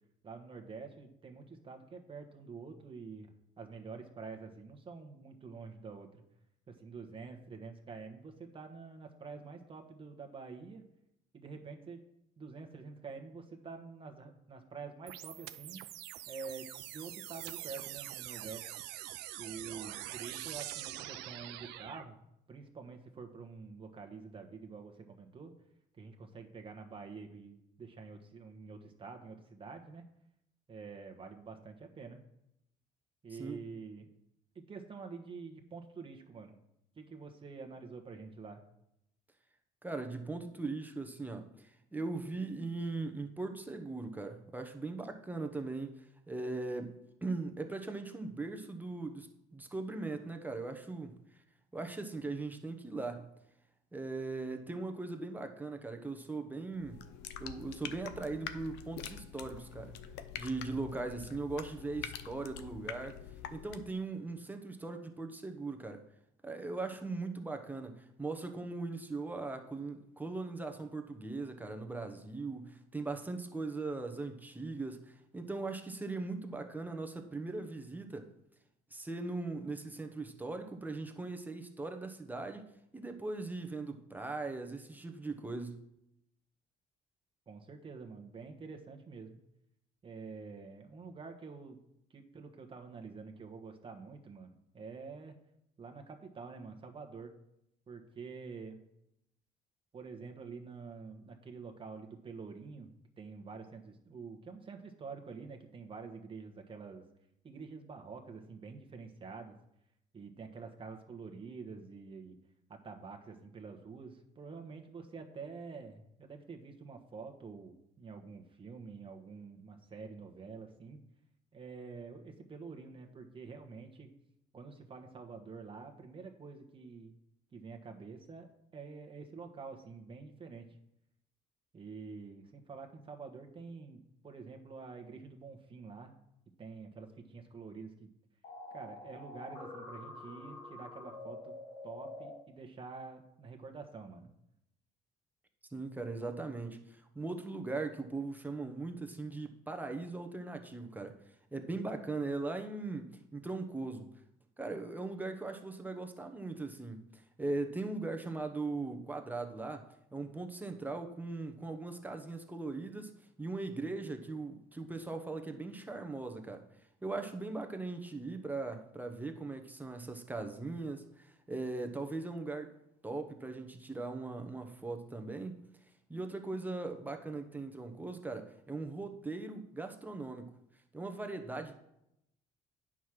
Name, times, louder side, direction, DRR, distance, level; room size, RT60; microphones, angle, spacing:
voice 1, 0.2-3.3 3.6-6.2 6.7-10.8 11.3-12.0 12.4-15.8 16.3-18.7 19.4-22.2 22.5-25.5 26.0-30.0 30.7-32.2 33.2-34.1 34.5-36.6 37.0-38.6 87.5-89.4 90.0-91.8 92.1-95.4 95.8-97.3 97.9-98.8 99.9-107.0 107.4-109.5 110.1-112.4 112.7-121.0 121.5-124.1 124.5-127.1 127.5-128.5 128.7-130.7 131.7-136.2 136.6-138.1 138.7-141.5 141.8-144.3, right 4 dB, 30° right, 4 dB, 1.3 m, -47 dB
sound 1, 15.1-22.1, right 14 dB, 90° right, 0.5 m, -44 dB
voice 2, 33.3-33.6 39.8-51.2 51.7-53.3 53.9-57.0 57.4-59.9 60.4-63.2 63.5-66.0 66.4-78.3 78.9-82.6 82.9-85.8 145.7-151.2 151.5-154.1 154.6-163.1 163.4-166.6 167.0-172.7 173.0-175.6 176.1-180.5 180.9-181.7, right 3 dB, 10° right, 5 dB, 1.0 m, -39 dB
sound 2, 56.7-64.0, left 9 dB, 90° left, 0.7 m, -46 dB
sound 3, 138.4-142.3, left 2 dB, 75° left, 1.9 m, -47 dB
9.1 x 4.9 x 6.0 m, 0.81 s
cardioid pair, 110°, 17 cm